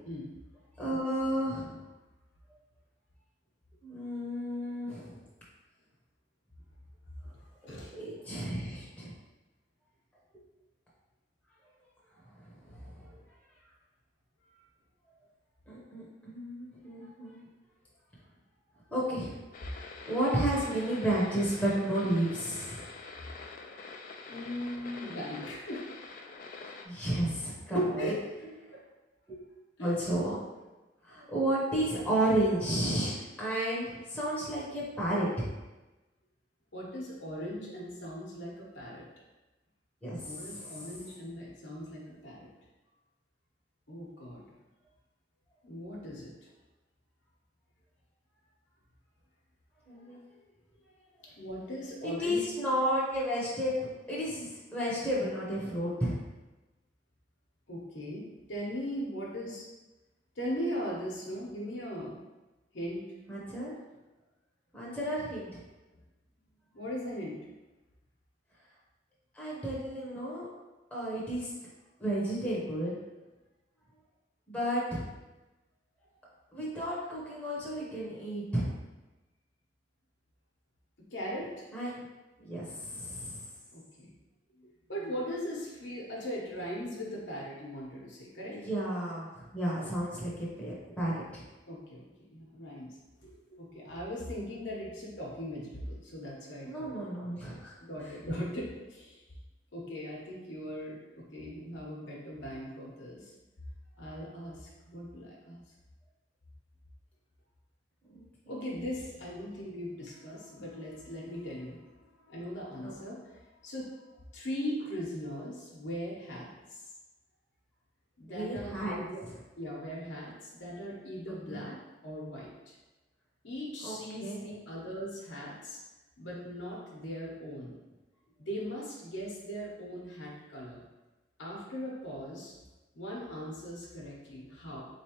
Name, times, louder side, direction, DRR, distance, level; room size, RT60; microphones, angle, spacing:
voice 1, 0.8-1.9 3.8-5.2 7.9-9.1 12.7-13.1 15.7-17.4 18.9-19.4 20.1-22.8 26.8-28.1 29.8-30.4 31.0-35.5 40.0-40.7 49.9-50.2 52.0-56.2 63.3-63.7 64.7-65.6 69.3-70.5 70.9-71.5 72.0-73.0 74.5-75.1 76.5-78.8 81.7-82.0 82.4-83.5 88.5-90.3 90.6-91.4 93.2-93.3 96.6-97.8 108.1-108.2 108.5-108.8 112.8-112.9 118.3-118.9 121.5-121.6 123.8-124.4, right 1 dB, 5° left, -7 dB, 0.8 m, -32 dB
sound 1, 19.5-26.9, left 4 dB, 45° left, 0.4 m, -46 dB
voice 2, 24.3-25.8 28.0-28.1 28.4-28.8 29.8-29.9 31.1-31.3 36.7-39.0 40.2-42.5 43.9-44.4 45.6-46.3 51.4-52.4 57.7-59.7 60.3-62.2 62.7-63.0 66.7-67.4 81.1-81.6 83.7-84.1 84.5-88.6 91.7-92.9 93.6-97.0 97.8-99.2 99.7-103.3 104.0-105.6 108.5-116.9 118.2-119.2 119.6-121.8 122.0-122.7 123.4-125.8 126.2-127.7 128.4-130.8 131.4-132.5 132.9-134.9, equal, 80° left, -5 dB, 1.0 m, -39 dB
3.9 x 3.1 x 3.0 m, 1.1 s
head